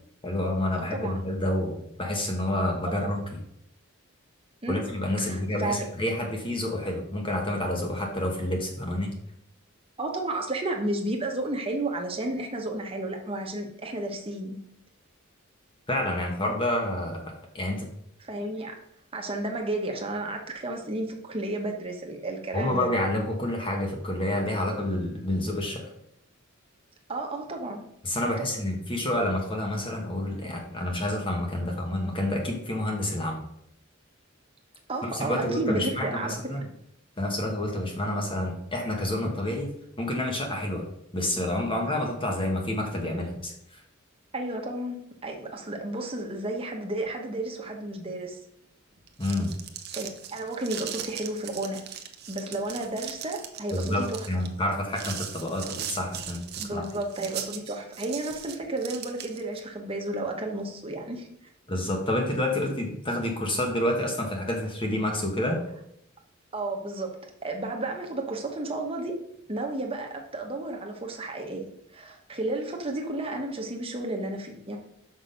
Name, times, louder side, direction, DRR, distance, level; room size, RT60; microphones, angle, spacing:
voice 1, 0.2-3.2 4.7-9.1 15.9-17.9 22.5-25.9 28.0-33.4 35.0-36.6 37.2-39.7 40.0-40.9 41.1-43.8 49.2-49.5 53.7-56.4 56.7-56.9 61.7-65.6, left 1 dB, 25° left, 1 dB, 1.1 m, -29 dB
voice 2, 0.7-1.1 2.8-3.1 4.6-4.9 5.3-5.9 10.0-14.6 18.2-18.7 19.1-22.9 27.1-27.8 28.2-28.6 34.9-36.4 44.3-48.4 49.9-51.8 52.3-54.3 56.6-61.3 66.5-69.2 69.5-71.6 71.9-74.8, right 2 dB, 25° right, 2 dB, 1.2 m, -32 dB
sound 1, 49.0-59.6, right 9 dB, 50° right, 0.8 m, -39 dB
6.1 x 5.9 x 5.2 m, 0.74 s
head